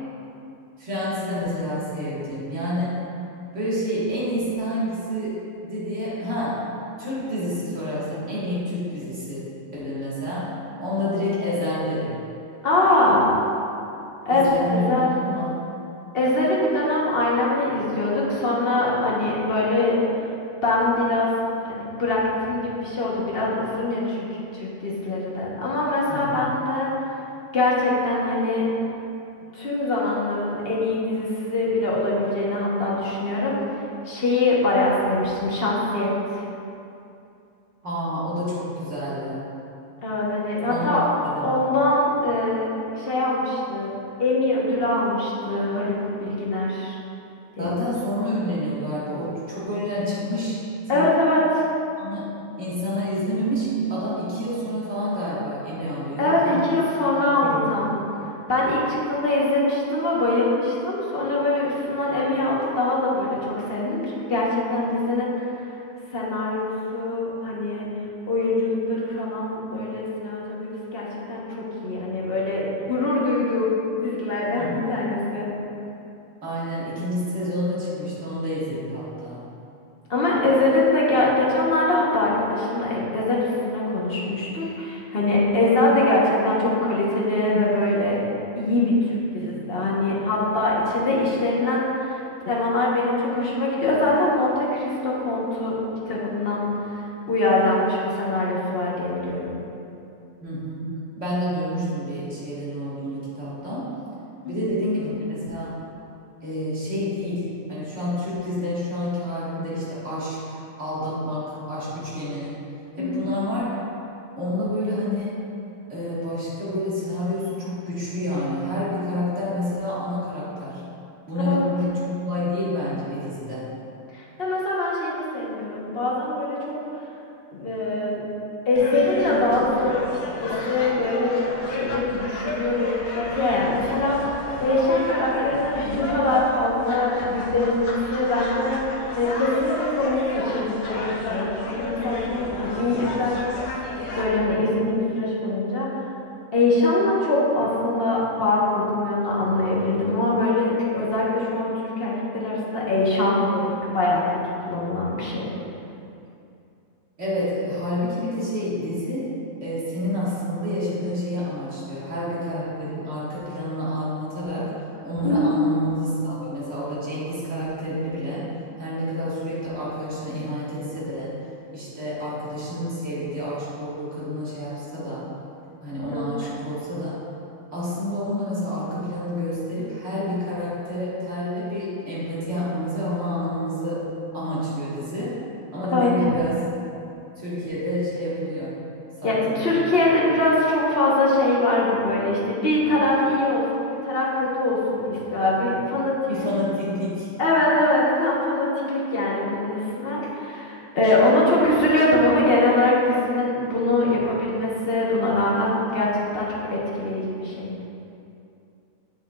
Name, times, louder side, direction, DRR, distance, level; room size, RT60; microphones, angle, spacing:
voice 1, 0.8-3.0 3.5-6.6 7.0-10.5 10.8-12.1 14.3-15.6 26.1-26.4 37.8-39.5 40.7-40.9 41.2-41.5 47.6-51.2 52.0-56.7 57.2-57.7 74.6-74.8 76.4-79.4 100.4-104.0 104.5-105.8 106.4-112.6 113.0-113.9 114.4-115.4 115.9-120.8 121.3-123.7 157.2-159.4 159.6-164.7 165.0-168.5 168.8-171.3 171.7-175.3 175.8-177.1 177.7-185.4 185.7-186.6 187.4-188.8 189.2-189.8 196.3-197.3, left 1 dB, 60° right, -9 dB, 2.1 m, -28 dB
voice 2, 12.6-13.2 14.2-15.1 16.1-20.0 20.6-21.3 21.6-24.3 24.5-26.9 27.5-28.6 29.5-33.6 34.0-36.4 40.0-43.9 44.2-46.9 47.6-47.7 50.9-51.4 56.2-58.0 58.5-58.8 59.1-65.4 66.1-67.9 68.3-75.5 80.1-88.2 88.6-95.8 96.1-96.7 97.3-99.6 104.4-104.6 113.0-113.3 121.4-121.6 124.1-126.8 127.5-128.2 128.7-130.0 130.4-131.3 131.6-134.3 134.6-138.8 139.1-143.6 144.2-146.0 146.5-155.5 165.2-165.5 176.1-176.3 185.9-186.1 189.2-196.5 197.4-207.7, left 2 dB, 45° left, -5 dB, 1.3 m, -23 dB
sound 1, 128.8-144.3, left 2 dB, 85° left, 1.2 m, -32 dB
7.6 x 7.0 x 2.4 m, 2.7 s
omnidirectional pair, 1.4 m